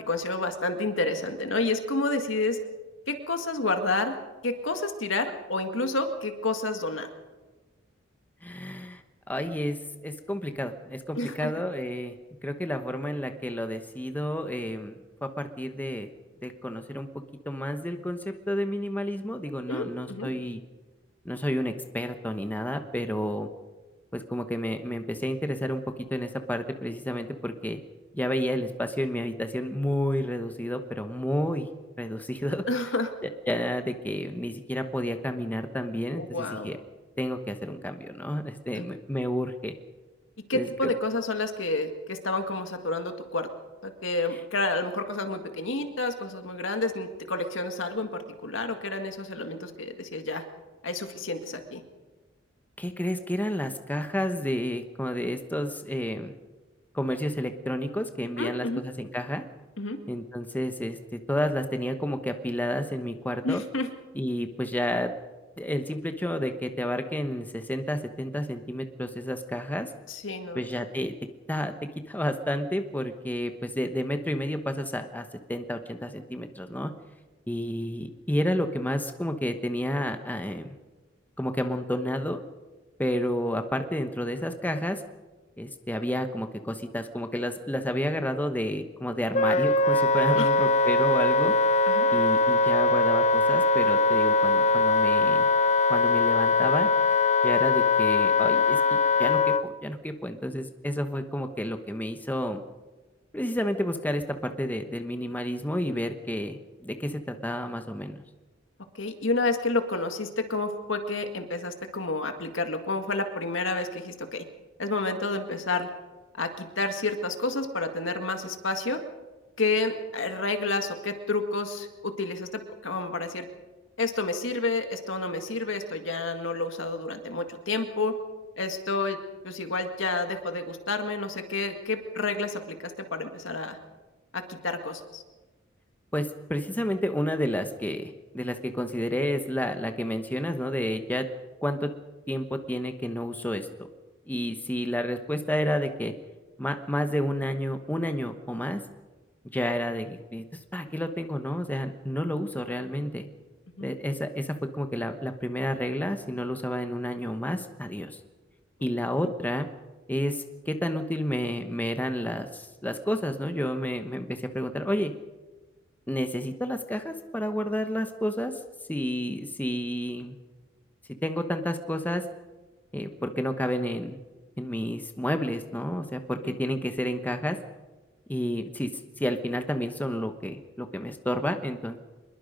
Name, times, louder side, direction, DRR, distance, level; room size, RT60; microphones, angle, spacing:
voice 1, 0.1-2.6 3.1-4.1 4.4-7.1 11.2-11.5 19.7-20.3 32.7-33.1 36.2-36.7 38.7-38.9 40.5-43.5 43.8-50.4 50.8-51.8 58.4-58.8 59.8-60.0 63.4-63.9 70.1-70.6 90.4-90.5 91.9-92.1 109.0-114.4 114.8-115.9 116.4-119.0 119.6-123.5 124.0-128.1 128.6-129.2 129.4-133.8 134.3-135.2 153.8-153.9 159.2-159.3 176.4-176.6, left 3 dB, 75° left, 7 dB, 2.0 m, -29 dB
voice 2, 8.4-9.0 9.3-12.1 12.4-16.1 16.4-17.1 17.5-20.6 21.2-23.5 24.1-25.8 26.1-27.8 28.1-31.7 32.0-32.6 33.5-36.8 37.2-39.7 40.5-40.9 52.8-56.3 56.9-59.4 60.1-61.0 61.3-63.6 64.1-65.1 65.6-69.9 70.5-71.1 71.5-71.7 72.1-76.9 77.5-80.8 81.4-82.4 83.0-85.0 85.6-91.5 92.1-95.5 95.9-96.9 97.4-102.6 103.3-108.2 136.1-141.3 141.6-141.9 142.3-143.9 144.3-146.1 146.6-148.8 149.5-153.2 153.8-158.2 158.8-159.7 160.1-165.1 166.1-168.5 168.9-170.4 171.2-172.2 172.9-174.2 174.6-177.6 178.3-178.9 179.2-182.0, equal, 10° left, 7 dB, 1.1 m, -30 dB
Wind instrument woodwind instrument, 89.3-99.6, left 3 dB, 35° left, 0.7 m, -22 dB
25.0 x 21.5 x 5.2 m, 1.2 s
head